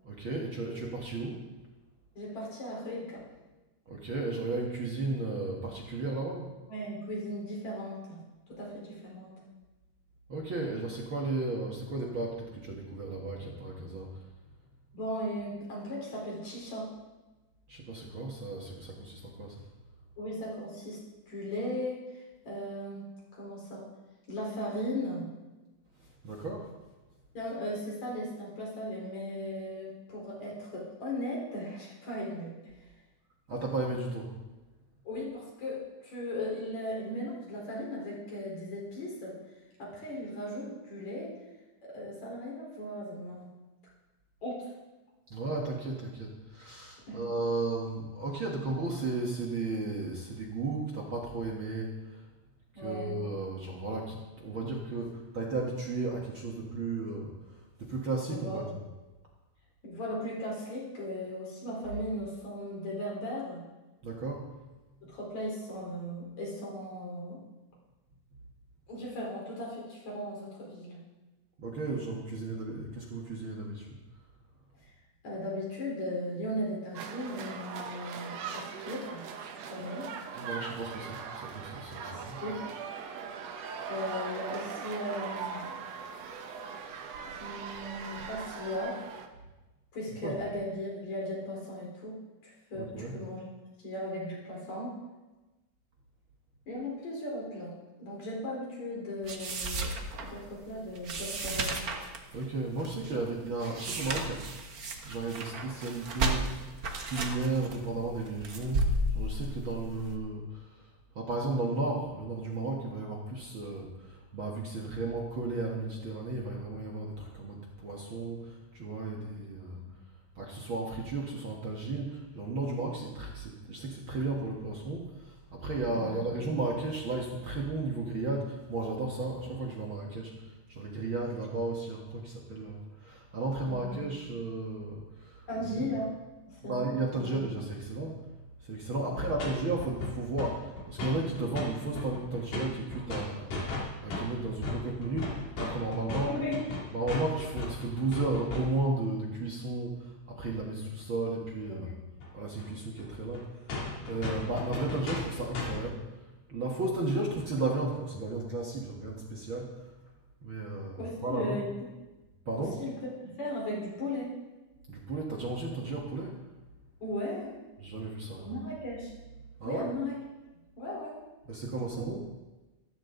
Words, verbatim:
Ok, et tu, tu es parti où? J'ai parti à Rica. Ok, et genre, il y a une cuisine euh, particulière là-bas? Ouais, une cuisine différente, tout à fait différente. Ok, et genre, c'est quoi les, euh, c'est quoi les plats peut-être que tu as découvert là-bas, qu'il n'y a pas à Casa? Bon, et un plat qui s'appelle chicha. Je sais pas c'est quoi, ça, c'est- ça consiste en quoi ça? Oui, ça consiste du lait, euh, comment ça? De la farine. D'accord? Bien, euh, c'est salé, c'est un plat salé, mais pour être honnête, j'ai pas aimé. Ah, t'as pas aimé du tout? Oui, parce que tu, euh, il, euh, il mélange de la farine avec euh, des épices. Après, il rajoute du lait. Euh, ça n'a rien à voir, Zalma. Oups. Ouais, t'inquiète, t'inquiète. Euh, ok, donc en gros, c'est c'est des, c'est des goûts que t'as pas trop aimé, que, Ouais. euh, genre voilà, qui- on va dire que t'as été habitué à quelque chose de plus, euh, de plus classique, on va Voilà. dire. Voilà, plus classique. Euh, aussi, ma famille, nous sommes des berbères. D'accord? Notre plats, ils sont, euh, ils sont différents, tout à fait différents aux autres villes. Ok, genre vous cuisinez d'hab- qu'est-ce que vous cuisinez d'habitude? Euh, d'habitude, euh, Lyon, on a des tagines et pastis, si tu connais. Non, je sais pas ce que c'est. Ça consiste, ça consiste en quoi? Pastis. Euh, Il y a aussi euh, hum, pastilla, C'est puisque quoi? à Agadir, il y a déjà de poisson et tout. Tu peux, tu peux Ok. manger pastilla avec du poisson. Il y en a plusieurs plats. Donc, j'ai pas l'habitude de d'autres plats de d'autres périodes. Ok, moi je sais qu'il y avait des, je sais qu'au Maroc, genre, il y a des spécialités culinaires dépendamment des régions. Genre, je sais que dans le, enfin, par exemple dans le nord, le nord du Maroc, il va y avoir plus, euh, bah, vu que c'est vraiment collé à la Méditerranée, il va vraiment y avoir des trucs en mode poisson, tu vois, et des, euh, enfin, que ce soit en friture, que ce soit en tagine. Dans le nord du Maroc, c'est très- c'est- je sais que c'est très bien pour le poisson. Après, il y a, il y a la région de Marrakech, là ils sont très bons au niveau grillade. Moi j'adore ça, à chaque fois que je vais à Marrakech, genre les grillades là-bas aussi, il y a un truc qui s'appelle, euh, à l'entrée de Marrakech, euh, Tangier, là, bah, il y a c'est Tangier déjà, c'est excellent. C'est excellent. Après la Tangier, il faut, faut voir. Parce qu'il y en a qui te vendent une fausse Tangier qui est cuite à, à te mettre dans une cocotte minute. Alors que normalement, oui. normalement il faut, il faut douze heures au moins de, de cuisson. Après, ils la mettent sous le sol. Et puis, euh, voilà, c'est une cuisson qui est très longue. Euh, bah, la vraie Tangier, je trouve ça incroyable. La fausse Tangier, je trouve que c'est de la viande. C'est de la viande classique, genre rien de spécial. Mais euh, aussi, voilà. euh, ils peuvent, aussi, Pardon? ils peuvent le faire avec du poulet. Du poulet, t'as déjà mangé une Tangier au poulet? Ouais, J'ai jamais vu ça. à Marrakech. Ah Oui, à ouais? Marrakech. Ouais, ouais. Et c'est comment, c'est bon?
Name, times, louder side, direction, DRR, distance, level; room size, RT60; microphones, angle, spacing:
voice 1, 0.0-1.4 3.9-6.5 10.3-14.2 17.7-19.6 26.0-26.7 33.5-34.4 45.3-52.3 52.7-58.8 64.0-64.6 71.6-73.9 80.4-82.4 90.2-90.4 92.7-93.2 102.3-104.5 105.0-119.8 120.4-135.5 135.7-135.9 136.6-138.2 138.6-146.3 146.9-152.0 152.3-153.7 154.0-159.9 160.4-161.6 162.5-162.8 164.9-166.4 167.8-168.5 169.6-170.0 171.5-172.2, right 3 dB, 45° right, -2 dB, 2.0 m, -34 dB
voice 2, 2.2-3.2 6.7-8.2 8.5-9.3 14.9-16.9 20.2-21.0 21.3-23.1 23.3-23.9 24.3-25.3 27.4-32.7 35.1-39.4 39.8-41.3 41.8-43.5 44.4-44.7 47.1-47.2 52.8-53.1 58.3-58.7 59.8-63.7 65.0-67.4 68.9-71.0 75.2-79.3 79.7-80.1 82.0-82.6 83.9-85.7 87.4-89.0 89.9-92.2 92.4-93.4 93.8-94.9 96.7-99.9 100.2-101.8 119.6-119.8 125.9-126.2 133.6-134.0 135.5-136.1 136.5-136.8 137.1-137.3 139.0-139.3 146.1-146.6 151.7-151.9 161.0-161.7 162.8-162.9 163.2-164.3 167.0-167.5 168.4-169.1 169.6-170.2 170.8-171.1 172.0-172.1, left 1 dB, 60° left, -3 dB, 5.3 m, -37 dB
sound 1, 76.9-89.3, right 6 dB, 65° right, 2.0 m, -40 dB
sound 2, 99.2-110.1, right 2 dB, 80° right, 0.8 m, -34 dB
sound 3, 139.2-139.5 139.8-140.5 140.8-141.7 141.9-148.9 152.2-152.3 152.6-152.7 153.0-153.1 153.3-153.4 153.7-155.9, left 3 dB, 75° left, 4.2 m, -36 dB
15.0 x 14.0 x 3.9 m, 1.1 s
omnidirectional pair, 3.7 m